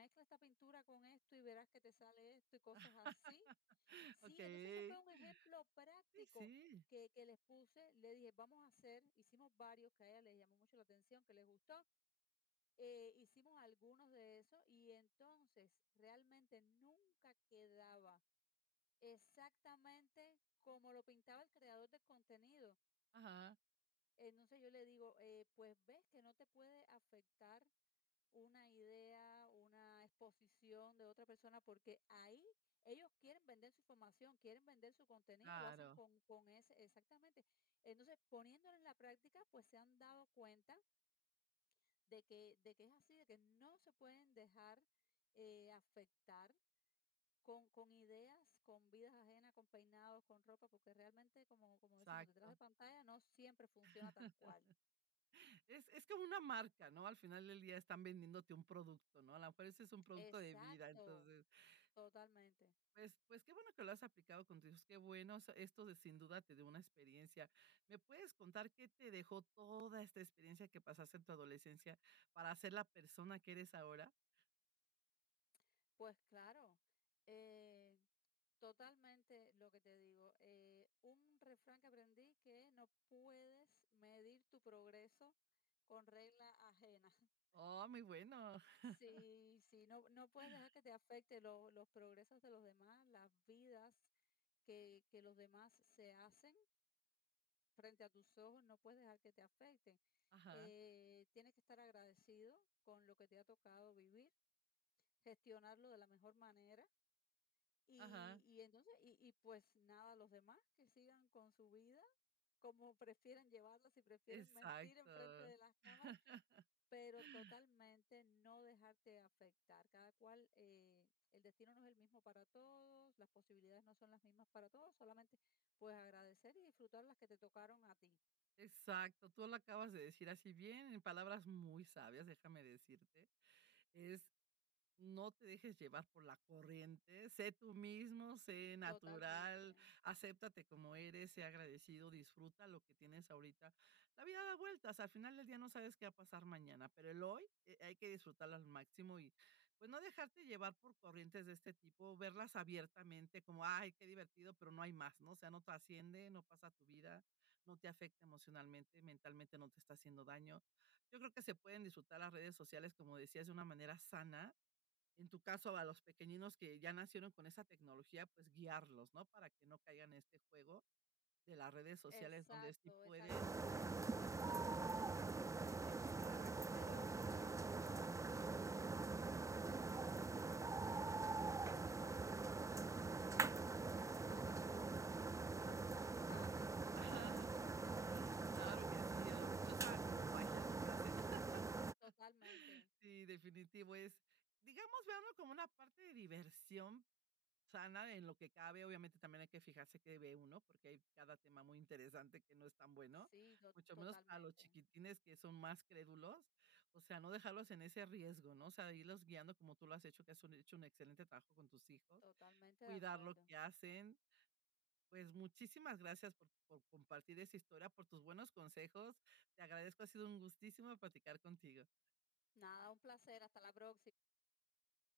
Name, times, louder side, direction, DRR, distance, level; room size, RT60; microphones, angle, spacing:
voice 1, 0.0-3.5 4.2-6.5 6.9-11.8 12.8-18.2 19.0-22.8 24.2-27.7 28.3-32.5 32.8-37.3 37.8-40.8 42.1-44.8 45.3-46.6 47.4-50.6 50.9-54.7 60.1-61.3 62.0-62.7 76.0-76.8 77.3-78.0 78.6-85.3 85.9-87.3 88.9-93.9 94.7-96.6 97.8-100.0 100.5-104.3 105.2-106.9 107.9-112.1 112.6-116.1 116.9-125.3 125.8-128.2 138.9-139.8 172.1-176.2 176.7-181.2 181.7-186.7 187.0-188.3 192.0-192.9 203.2-204.7 212.2-213.5 222.5-224.1, left 7 dB, 60° left, 1.6 m, -64 dB
voice 2, 2.7-3.5 3.9-5.3 6.2-6.8 23.1-23.6 35.4-36.0 52.1-52.6 53.8-54.5 55.3-61.9 62.9-74.1 87.5-89.2 90.4-90.6 100.3-100.7 108.0-108.4 114.3-115.5 115.8-116.6 117.2-117.6 128.6-134.2 135.0-164.5 165.2-170.2 170.5-170.8 171.5-172.7 173.0-173.5 175.9-177.0 186.9-187.5 188.1-191.9 192.4-197.0 197.7-203.6 203.9-212.6 212.9-214.4 215.1-216.3 216.7-221.9, right 9 dB, 80° right, 1.3 m, -55 dB
sound 1, 173.3-191.9, right 3 dB, 15° right, 0.4 m, -44 dB
open air
cardioid pair, 105°, 18 cm